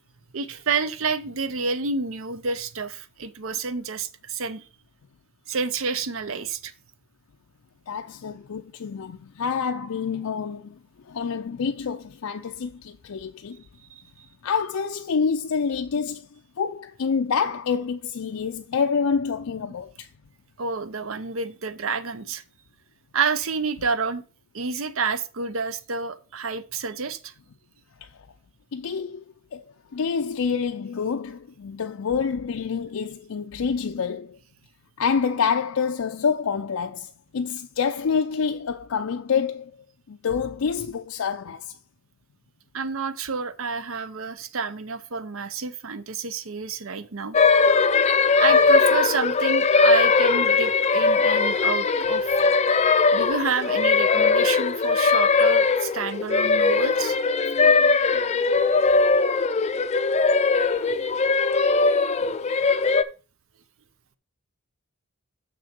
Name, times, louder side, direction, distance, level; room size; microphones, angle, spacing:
voice 1, 0.3-4.6 5.5-6.7 13.9-14.3 20.6-22.4 23.1-24.2 24.5-27.3 42.7-47.4 48.4-52.4 53.1-57.2 60.7-61.0, right 4 dB, 70° right, 0.7 m, -29 dB
voice 2, 7.9-10.8 11.1-13.6 14.4-16.3 16.6-20.1 28.0-28.1 28.7-29.2 29.5-29.6 29.9-34.4 35.0-39.7 40.1-41.8, left 6 dB, 90° left, 0.5 m, -27 dB
sound 1, 47.3-63.0, left 4 dB, 30° left, 0.4 m, -20 dB
6.7 x 6.2 x 4.4 m
head